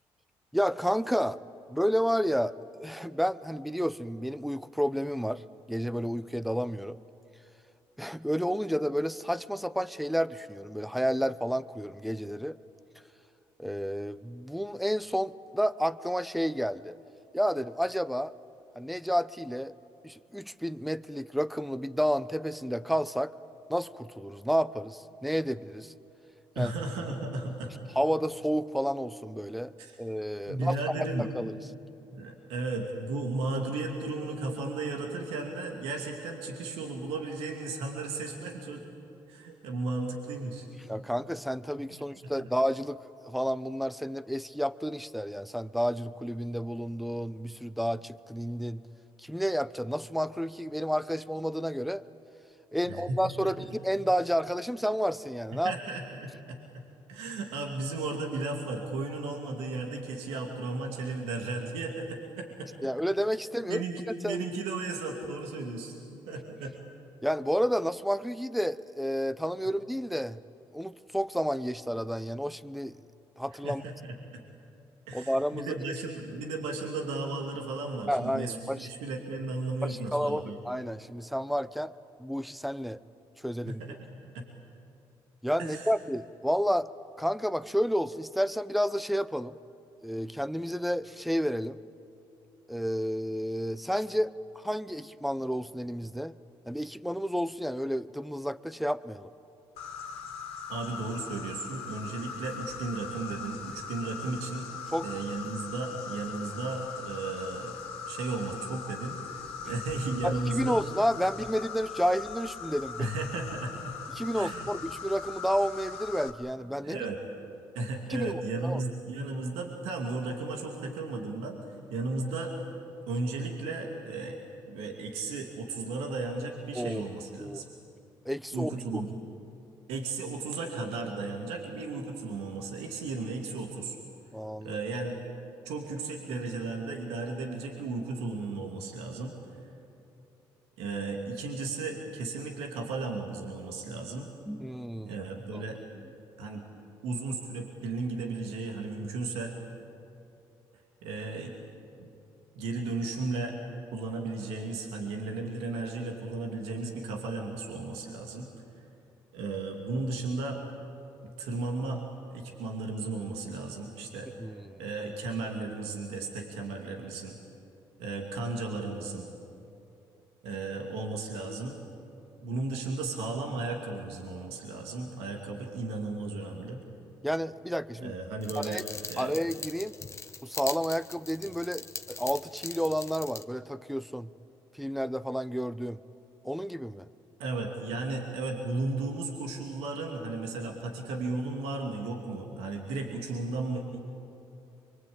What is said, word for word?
Ya kanka böyle var ya ben hani biliyorsun benim uyku problemim var. Gece böyle uykuya dalamıyorum. Öyle olunca da böyle saçma sapan şeyler düşünüyorum. Böyle hayaller falan kuruyorum geceleri. Ee, bunun en son da aklıma şey geldi. Ya dedim acaba Necati ile işte üç bin metrelik rakımlı bir dağın tepesinde kalsak nasıl kurtuluruz? Ne yaparız? Ne edebiliriz? Yani havada soğuk falan olsun böyle. Ee, nasıl hayatta kalırız? Evet, bu mağduriyet durumunu kafanda yaratırken de gerçekten çıkış yolu bulabileceğin insanları seçmen çok mantıklıymış. Ya kanka sen tabii ki sonuçta dağcılık falan bunlar senin hep eski yaptığın işler yani. Sen dağcılık kulübünde bulundun, bir sürü dağa çıktın, indin. Kimle yapacaksın? Nasuh Makruki benim arkadaşım olmadığına göre en ondan sonra bildiğim en dağcı arkadaşım sen varsın yani. Ne yap? Abi bizim orada bir laf var. Koyunun olmadığı yerde keçiye Abdurrahman Çelebi derler diye. Ya öyle demek istemiyorum. Yine Benimki, sen benimki de o hesap. Doğru söylüyorsun. yani bu arada Nasuh Makruki'yi de e, tanımıyorum değil de unut çok zaman geçti aradan yani. O şimdi hatırlanmaz. O da Bir aramızda de bir başın, bir de başında davaları falan var. ha, Şimdi aynen. mesul, Baş, meşgul etmenin anlamı yok başı Nasuh kalabalık. abiyi. Aynen. Şimdi sen varken bu işi senle çözelim diye. Ya Necati, valla kanka bak şöyle olsun. İstersen biraz da şey yapalım. Ee, kendimize de şey verelim. Ee, sence hangi ekipmanlar olsun elimizde? Yani bir ekipmanımız olsun yani öyle dımdızlakta şey yapmayalım. Abi doğru söylüyorsun. Öncelikle üç bin rakım dedin. üç bin rakım için e, Çok yanımızda yanımızda e, şey olmak çok dedin. ha, iki bin Yanımızda olsun ha. Ben bilmediğimden üç, cahilinden üç bin dedim. iki bin olsun. Oğlum üç bin rakımı daha olmayabilir belki yani. Ben ne bileyim. evet. iki bin Evet, olsun tamam. yanımız, yanımızda tam bu rakıma çok takılmadım ben. Yanımızda öncelikle e, ve eksi otuzlara dayanacak bir şey olması Oo. lazım. Eksi Uyku otuz. tulumu. Eksi otuza kadar dayanacak bir uyku tulumu olması. Eksi yirmi, eksi otuz. Ee, Anladım. yani çok yüksek derecelerde idare edebilecek bir uyku tulumunun olması lazım. Ee, ikincisi kesinlikle kafa lambamızın olması lazım. Ee, Hmm. böyle hani uzun süre pilinin gidebileceği hani mümkünse e, geri dönüşümle kullanabileceğimiz hani yenilenebilir enerjiyle kullanabileceğimiz bir kafa lambası olması lazım. Ee, bunun dışında tırmanma ekipmanlarımızın olması lazım. İşte Hmm. e, kemerlerimizin, destek kemerlerimizin, e, kancalarımızın e, olması lazım. Bunun dışında sağlam ayakkabımızın olması lazım. Ayakkabı inanılmaz önemli. Yani bir dakika E, şimdi hani böyle araya, e, araya gireyim. Bu sağlam ayakkabı dediğim böyle altı çivili olanlar var. Böyle takıyorsun. Filmlerde falan gördüğüm. Onun gibi mi? evet yani evet bulunduğumuz koşulların hani mesela patika bir yolun var mı yok mu? Hani direkt uçurumdan mı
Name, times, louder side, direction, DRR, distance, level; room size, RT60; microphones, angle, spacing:
voice 1, 0.5-1.4 1.7-2.5 2.8-5.4 5.7-7.0 8.0-12.6 13.6-17.0 17.3-18.3 18.8-19.7 20.0-23.3 23.7-25.9 26.6-26.7 28.0-29.7 30.0-30.8 31.3-31.6 40.9-43.0 43.2-48.9 49.2-52.0 52.7-55.7 62.8-63.8 64.2-64.4 67.2-70.4 70.7-73.0 73.4-73.8 75.1-75.7 78.1-78.9 79.8-81.9 82.2-83.0 83.4-83.8 85.4-86.9 87.2-89.6 90.0-91.8 92.7-96.4 96.7-99.3 104.9-105.1 110.2-113.1 114.1-117.0 118.1-118.8 126.7-127.0 127.4-127.6 128.2-128.7 134.3-134.8 144.5-145.2 145.5-145.6 164.4-164.8 177.2-178.2 178.6-178.8 179.2-180.0 180.4-184.3 184.7-186.0 186.4-187.0, equal, ahead, 15 dB, 0.8 m, -30 dB
voice 2, 26.5-27.7 29.8-30.0 30.5-31.5 32.1-38.8 39.3-40.7 41.9-42.3 52.8-53.5 55.5-56.8 57.1-62.7 63.7-65.9 66.3-66.7 73.6-73.9 74.3-74.4 75.1-80.6 83.6-84.0 84.3-84.5 85.6-85.9 100.7-104.7 105.0-107.8 108.1-110.8 113.0-113.9 114.3-114.7 116.8-117.2 117.7-122.5 123.1-124.4 124.7-127.6 128.5-129.1 129.9-134.0 134.6-135.1 135.6-139.3 139.6-139.7 140.8-144.3 145.0-145.8 146.4-146.6 147.0-149.5 151.0-151.5 152.0-152.1 152.6-153.6 153.9-158.5 158.8-158.9 159.3-160.6 161.4-162.0 162.3-164.3 164.8-167.4 168.0-169.3 170.4-171.8 172.4-176.8 178.0-178.8 179.1-179.3 187.4-194.0, right 3 dB, 85° right, 1 dB, 2.6 m, -35 dB
Insect, 99.8-116.3, left 6 dB, 85° left, 2.0 m, -41 dB
sound 1, 178.4-183.4, left 4 dB, 30° left, 1.2 m, -41 dB
24.0 x 23.5 x 8.8 m, 2.8 s
supercardioid pair, 70°, 10 cm